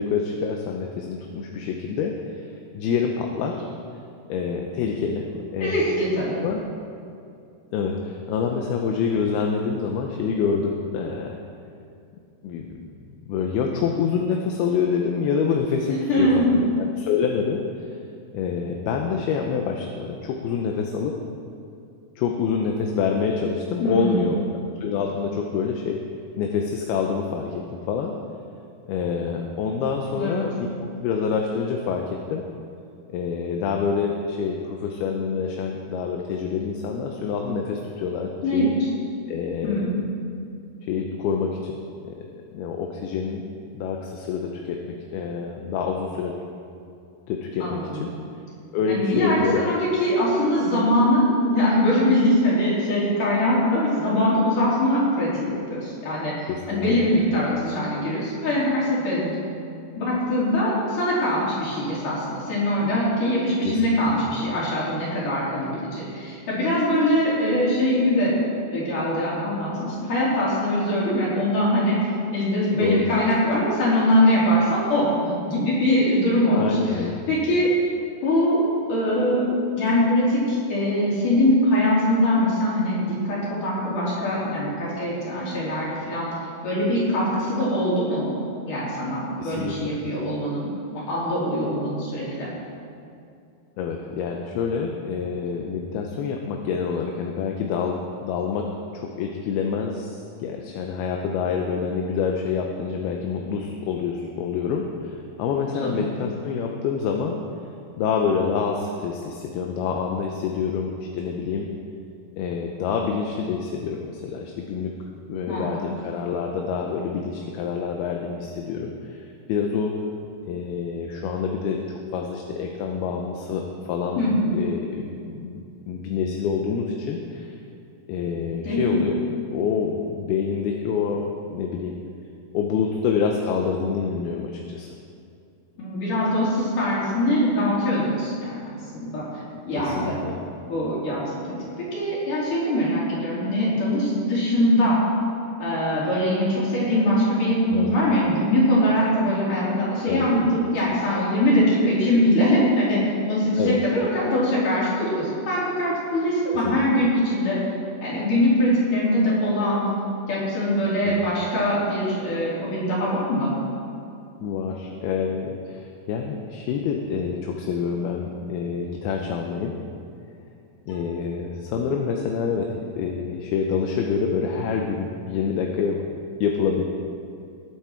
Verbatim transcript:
yukarı çıkarırsam nefesini tutmuş bir şekilde ciğerim patlar. Ee, tehlikeli. Ee, evet. Ama ben mesela hocayı gözlemlediğim zaman şeyi gördüm. Ee, böyle ya çok uzun nefes alıyor dedim ya da bu nefesi tutuyor. Yani söylemedim. Ee, ben de şey yapmaya başladım. Çok uzun nefes alıp çok uzun nefes vermeye çalıştım. Olmuyor. Suyun altında çok böyle şey nefessiz kaldığımı fark ettim falan. Ee, ondan sonra biraz araştırınca fark ettim. Ee, daha böyle şey profesyonel yaşayan daha böyle tecrübeli insanlar suyun altında nefes tutuyorlar. Şeyi, e, şeyi korumak için. E, yani oksijenin daha kısa sürede tüketmek, e, daha uzun sürede tüketmek Anladım. için. Öyle yani bir şey yapıyor. Oradaki aslında zamanı yani böyle bir hani şey kaynağında bir zamanı uzatma pratiği yapıyorsun. Yani hani belli bir miktar atış haline giriyorsun ve her seferinde baktığında sana kalmış bir şey esasında. Senin oradaki yapışmışında kalmış bir şey. Aşağıda ne kadar kalabileceği. Ya biraz böyle e, şey gibi de geldi anlattığınız. Hayat da aslında biraz öyle. Yani ondan hani elinde belli bir Doğru. kaynak var ama sen ondan ne yaparsan o gibi bir durum olmuş. Aynen öyle. Peki bu ııı, yani pratik eee, senin hayatında mesela hani dikkat odaklı başka yani dikkat gerektiren şeylerde filan böyle bir katkısı da oldu mu? Yani sana böyle bir şey Kesinlikle. yapıyor olmanın, o anda oluyor olmanın sürekli. Evet, yani şöyle, eee, meditasyon yapmak genel olarak, hani, belki dal dalmak çok etkilemez gerçi, hani, hayata dair böyle, hani, güzel bir şey yaptığınca belki mutlu oluyorsun oluyorum ama mesela Olabilir. meditasyon yaptığım zaman daha böyle daha az stresli hissediyorum, daha anda hissediyorum, işte, ne bileyim, eee, daha bilinçli de hissediyorum mesela. İşte, günlük, eee, verdiğim Hımm. kararlarda daha böyle bilinçli kararlar verdiğimi hissediyorum. Biraz o, eee, şu anda bir de çok fazla, işte, ekran bağımlısı falan, Hı hı. eee, bir nesil olduğumuz için, eee, Değil şey mi? oluyor, o beynimdeki o, ne bileyim, o bulutu da biraz kaldırdığına inanıyorum açıkçası. Biraz da o sis perdesini dağıtıyor diyorsun yani aslında bir yerde Kesinlikle. bu yaptığın pratik. Peki, ya şeyi de merak ediyorum, hani dalış dışında, eee, böyle yine çok sevdiğin başka bir yapın var mı? Yani günlük olarak da böyle hayatında şeyi Evet. anladım, yani sen o yirmi dakika için bile hani onu seçecek Evet. kadar o kadar dalışa karşı tutuyorsun. Ben yok artık buradayız ama her Kesinlikle. gün içinde, yani günlük pratiklerinde de olan yaptığın böyle başka bir, eee, hobin daha var mı? Var. Eee, yani şeyi de, eee, çok seviyorum ben, eee, gitar çalmayı. Eee, sanırım mesela evet, eee, şeye dalışa göre böyle her gün yirmi dakika yap yapılabil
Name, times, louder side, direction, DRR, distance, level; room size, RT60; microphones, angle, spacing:
voice 1, 0.0-3.6 4.3-5.8 6.4-6.6 7.7-11.4 12.4-12.8 13.3-17.6 18.3-21.1 22.2-26.0 26.4-28.1 28.9-32.4 33.1-38.7 39.3-39.9 40.8-41.8 42.0-42.2 42.5-43.4 43.7-46.3 47.3-48.1 48.7-49.7 56.5-57.2 63.6-64.0 72.7-73.0 76.5-77.2 89.4-90.0 93.8-107.4 108.0-111.7 112.4-114.9 115.3-120.0 120.4-121.8 122.1-124.2 124.5-125.6 125.9-127.5 128.1-129.2 129.5-132.0 132.5-134.9 139.7-140.4 147.7-147.9 150.1-150.3 153.6-153.8 156.6-156.8 161.0-161.4 164.4-169.7 170.9-176.8, left 6 dB, 75° left, 2 dB, 2.6 m, -27 dB
voice 2, 5.6-6.3 15.9-16.6 23.8-24.4 30.1-30.4 38.4-38.8 39.6-40.0 47.6-48.1 48.9-59.4 59.9-68.3 68.7-77.7 78.2-78.6 78.9-79.5 79.7-86.3 86.6-88.3 88.7-90.7 91.1-92.5 105.8-106.2 115.5-115.7 124.1-124.6 128.6-128.9 135.8-139.3 139.6-140.2 140.7-141.4 141.8-144.9 145.6-157.6 158.0-159.9 160.3-163.5, left 1 dB, 50° left, -7 dB, 5.0 m, -22 dB
21.0 x 8.4 x 4.5 m, 2.5 s
omnidirectional pair, 4.8 m